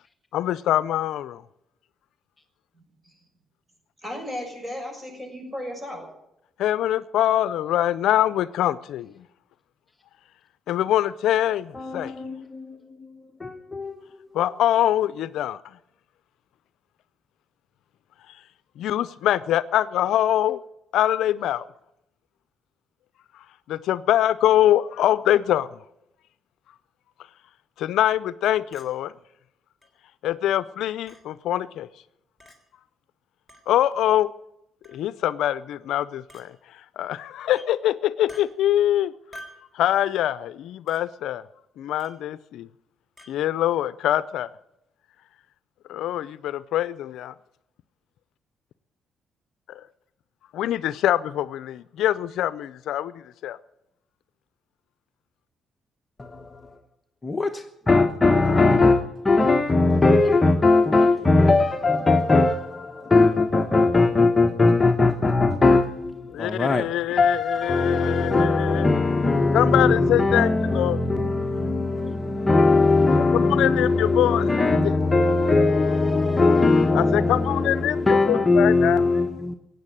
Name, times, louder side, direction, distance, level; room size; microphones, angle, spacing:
voice 1, 0.3-1.4 6.6-9.2 10.7-12.1 14.3-15.6 18.8-20.6 20.9-21.6 23.7-25.7 27.8-29.1 30.2-31.9 33.7-34.3 34.9-36.5 37.0-39.1 39.7-41.4 41.8-42.7 43.3-44.5 45.9-47.3 50.5-53.1 53.4-53.6 66.3-68.9 69.5-70.5 70.7-71.0 73.3-74.5 77.0-78.0 78.3-79.0, left 12 dB, 80° left, 0.5 m, -23 dB
voice 2, 2.7-3.1 4.0-6.1, left 1 dB, 20° right, 6.7 m, -35 dB
voice 3, 11.7-14.0 56.2-56.8 57.2-79.5, left 3 dB, 20° left, 1.0 m, -20 dB
Chink clink, 28.7-28.9 29.8-29.9 31.1-31.2 32.4-32.6 33.5-33.7 34.8-35.1 36.3-36.5 37.5-37.7 38.3-38.5 39.3-39.7 40.9-41.0 42.0-42.2 43.2-43.3, equal, 5° right, 3.6 m, -46 dB
15.5 x 9.2 x 9.9 m
cardioid pair, 90°, 0 cm